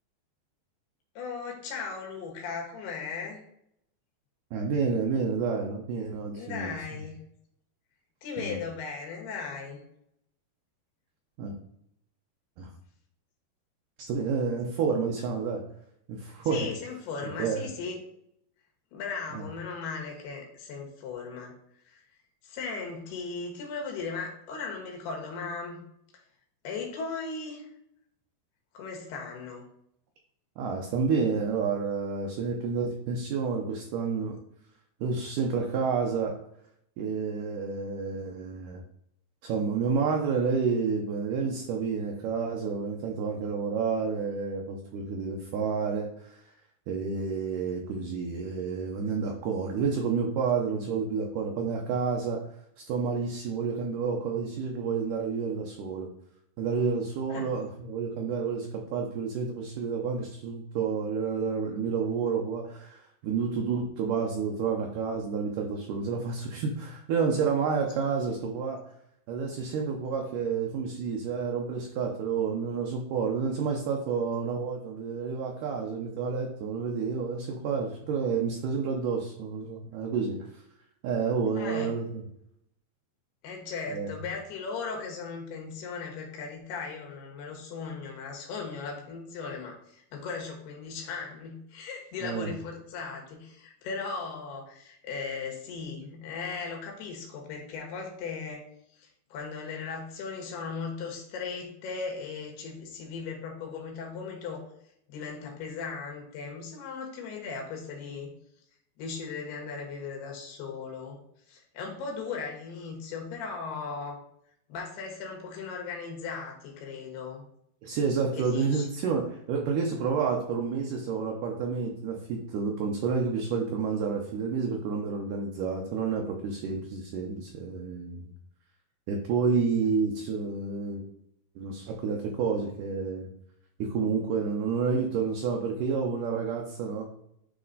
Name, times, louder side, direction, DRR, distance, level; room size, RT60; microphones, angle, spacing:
voice 1, 1.2-3.4 6.3-7.2 8.2-9.8 16.4-18.0 18.9-21.6 21.8-22.0 22.4-25.8 26.6-27.7 28.8-29.6 57.3-57.5 81.5-81.9 83.4-98.7 98.9-104.7 105.1-108.3 109.0-111.2 111.5-114.2 114.7-117.4 118.3-118.9 129.5-129.7, left 5 dB, 90° left, 1 dB, 3.6 m, -37 dB
voice 2, 4.5-6.8 8.4-8.6 11.4-11.5 12.6-12.7 14.0-15.6 16.1-16.7 17.4-17.7 19.3-19.5 30.6-34.3 35.0-36.3 37.0-38.8 39.4-46.4 46.9-52.4 52.8-56.1 56.6-68.8 69.3-80.6 81.0-82.2 83.9-84.1 92.2-92.5 117.8-128.3 129.1-131.0 131.6-133.3 133.8-137.1, right 5 dB, 70° right, 0 dB, 2.1 m, -29 dB
9.4 x 3.4 x 4.0 m, 0.73 s
omnidirectional pair, 4.5 m